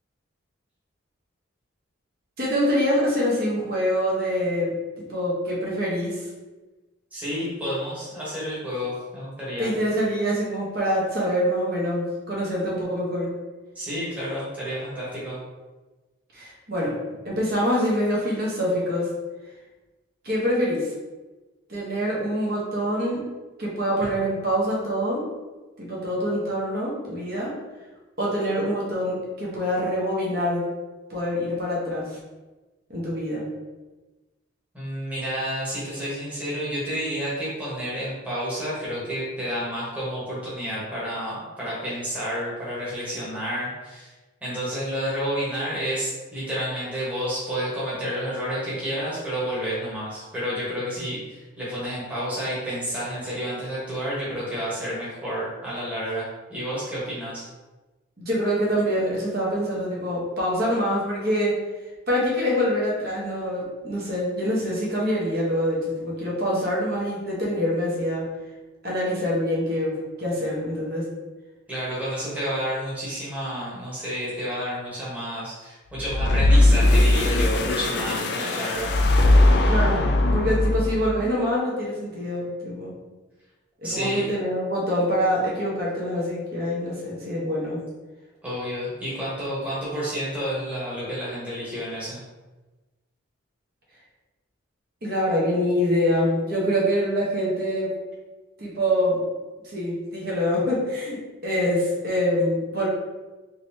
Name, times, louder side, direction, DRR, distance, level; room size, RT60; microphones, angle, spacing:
voice 1, 2.4-4.7 5.1-6.3 9.6-13.3 16.3-16.9 17.2-19.1 20.2-20.9 21.7-23.2 23.6-25.3 25.8-27.5 28.2-30.7 31.1-32.2 32.9-33.5 58.2-61.5 62.1-68.3 68.8-71.1 79.7-80.0 80.3-82.9 83.8-87.8 95.0-97.9 98.6-99.2 99.6-102.9, equal, 45° right, -5 dB, 1.1 m, -25 dB
voice 2, 7.1-9.7 13.7-15.4 34.7-44.1 44.4-57.5 71.7-78.9 83.8-84.3 88.4-92.2, equal, 5° right, -9 dB, 1.2 m, -30 dB
sound 1, 75.9-81.2, left 1 dB, 55° left, 0.3 m, -19 dB
3.9 x 3.1 x 2.8 m, 1.2 s
head